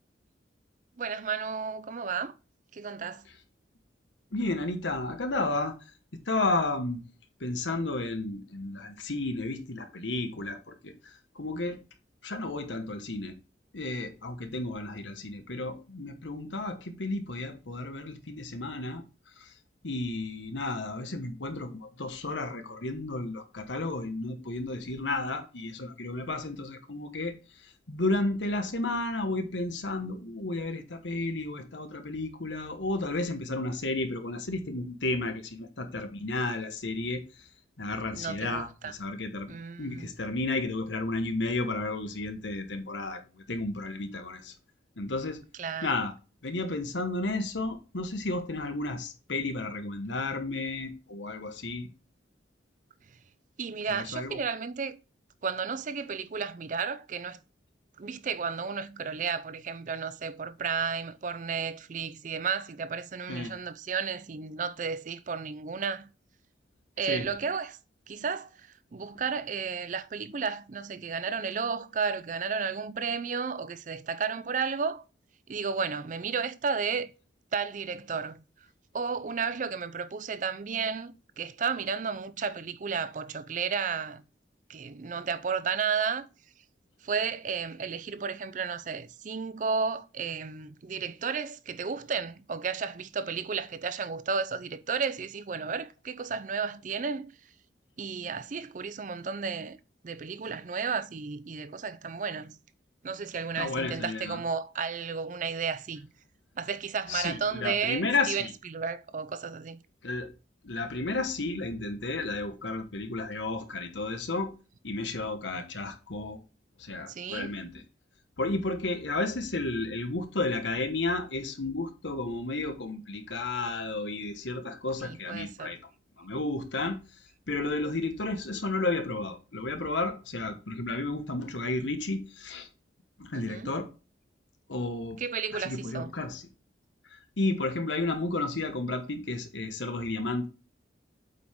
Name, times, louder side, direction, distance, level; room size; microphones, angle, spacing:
voice 1, 1.0-2.3 2.7-3.2 38.1-38.9 39.5-40.1 45.6-45.9 53.6-55.0 55.4-57.4 58.0-66.1 67.0-67.8 68.1-68.5 68.9-75.0 75.5-77.1 77.5-78.4 78.9-84.2 84.7-86.3 87.0-97.3 98.0-99.8 100.0-102.6 103.0-106.1 106.6-109.8 117.1-117.5 125.0-125.7 133.3-133.7 135.2-136.1, right 5 dB, 45° right, 0.4 m, -33 dB
voice 2, 4.3-5.7 6.3-7.0 7.4-11.8 12.2-13.3 13.7-19.0 19.4-19.5 19.8-27.4 27.9-37.2 37.8-44.5 45.0-45.4 45.8-46.1 46.4-51.9 53.8-54.4 63.3-63.5 67.0-67.4 103.6-104.4 107.1-108.5 110.0-110.3 110.6-114.5 114.8-116.4 116.8-117.8 118.4-125.8 126.2-127.0 127.5-132.7 133.2-133.9 134.7-135.2 135.5-136.4 137.1-140.5, left 2 dB, 85° left, 1.2 m, -32 dB
8.0 x 4.7 x 3.6 m
head